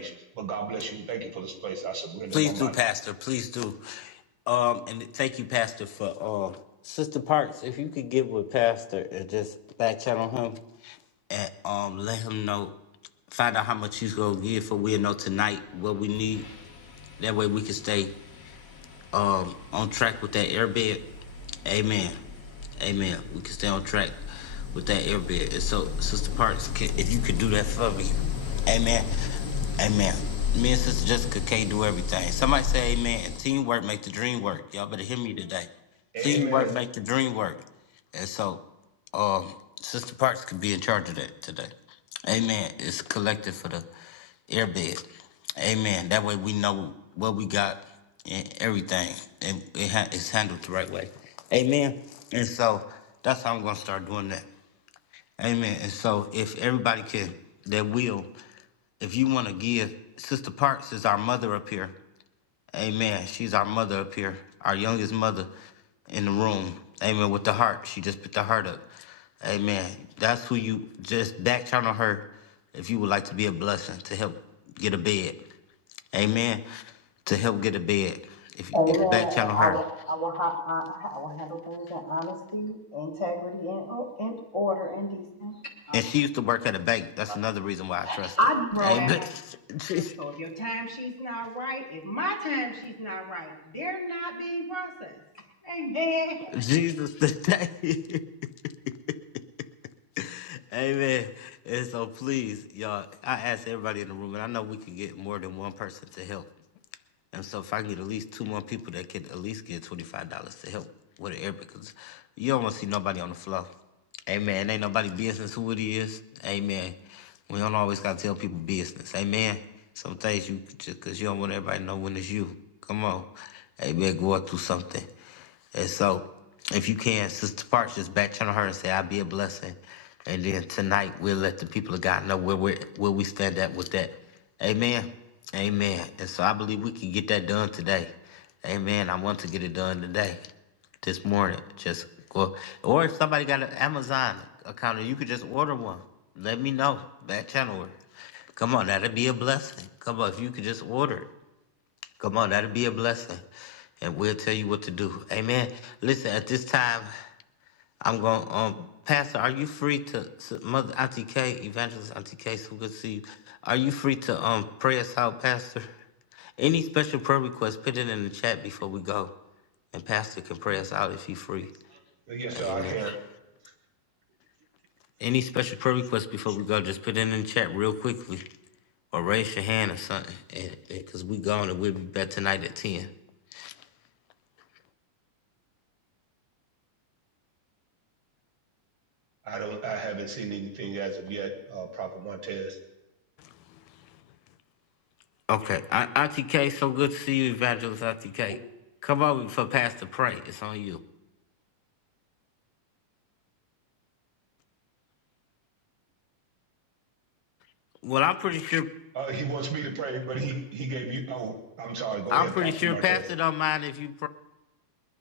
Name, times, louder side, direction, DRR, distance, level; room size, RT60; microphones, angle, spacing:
voice 1, 0.0-2.7 36.1-36.8 171.9-172.0 172.3-173.2 189.5-192.8 198.5-198.6 209.2-213.3, right 4 dB, 55° right, 5 dB, 2.1 m, -33 dB
voice 2, 2.3-4.2 4.5-6.6 6.8-10.6 10.8-11.0 11.3-12.7 13.3-16.4 17.2-18.1 18.5-18.6 19.1-21.0 21.7-22.2 22.8-28.2 28.7-29.4 29.8-30.2 30.5-35.7 36.2-37.6 38.1-38.6 39.1-41.7 42.1-45.3 45.6-47.8 48.3-54.4 55.4-57.4 57.7-58.5 59.0-61.9 62.7-65.7 66.1-72.2 72.7-74.3 74.8-75.3 76.1-76.9 77.3-79.8 85.9-88.4 88.8-89.2 89.7-90.2 96.5-99.2 100.2-106.4 107.3-110.9 111.2-113.7 114.3-119.6 120.0-122.6 122.9-126.2 126.6-134.1 134.6-135.1 135.5-140.5 141.0-146.0 146.4-151.2 152.2-157.3 158.0-166.0 166.4-169.3 169.9-171.7 172.6-173.2 175.2-178.5 179.1-183.1 183.5-183.7 195.5-198.6 199.0-201.0 208.0-208.9 212.3-214.3, left 13 dB, 90° left, 13 dB, 2.2 m, -28 dB
sound 1, 15.6-15.8 16.1-33.4, left 7 dB, 65° left, 0.8 m, -31 dB
voice 3, 78.7-85.6 85.9-86.0 88.0-89.3 90.2-95.1 95.6-96.5, left 1 dB, 40° left, -3 dB, 0.4 m, -29 dB
21.5 x 10.5 x 5.4 m, 0.98 s
omnidirectional pair, 3.6 m